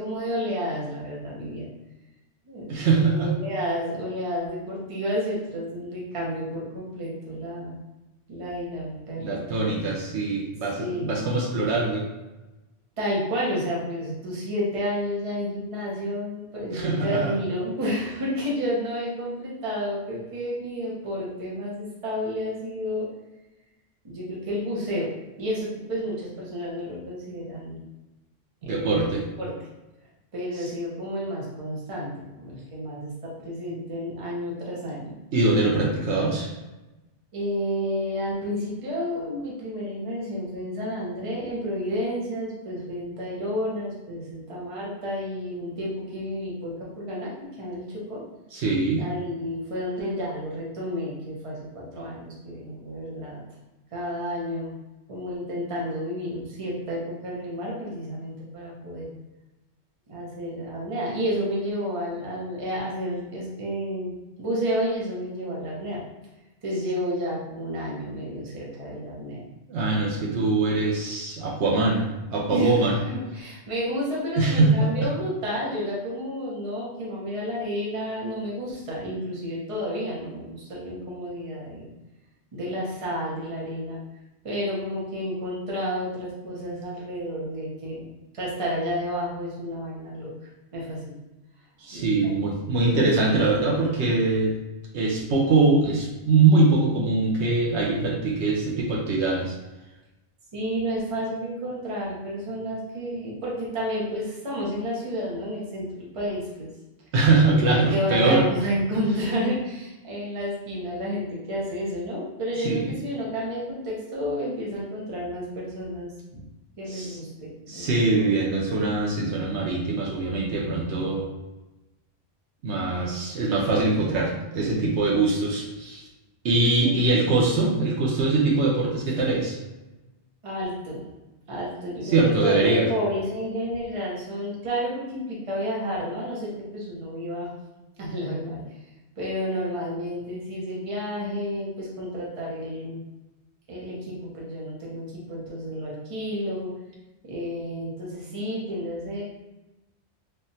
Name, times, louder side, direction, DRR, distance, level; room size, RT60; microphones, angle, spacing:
voice 1, 0.0-1.7 2.5-7.8 8.3-9.9 10.8-11.1 13.0-23.1 24.0-25.1 25.4-27.8 28.6-29.0 29.4-29.7 30.3-35.1 37.3-48.2 49.0-53.4 53.9-54.8 55.1-59.1 60.1-66.0 66.6-69.5 72.5-81.9 82.5-84.0 84.4-88.1 88.3-91.1 91.9-92.4 92.9-93.0 100.5-106.7 107.5-116.4 116.8-118.3 126.8-127.3 130.4-131.0 131.5-137.5 138.0-138.8 139.2-143.0 143.7-146.8 147.2-149.2, equal, 30° right, -5 dB, 0.8 m, -31 dB
voice 2, 2.7-3.3 9.2-12.1 16.7-17.3 28.6-29.3 30.6-30.7 35.3-36.5 48.5-49.0 69.7-73.0 74.4-74.7 91.8-94.5 94.9-99.5 107.1-108.5 112.6-112.9 116.9-117.2 117.7-121.3 122.6-126.0 126.4-129.6 132.1-132.9, right 3 dB, 75° right, -2 dB, 0.9 m, -22 dB
3.4 x 2.3 x 2.7 m, 1.0 s
omnidirectional pair, 1.2 m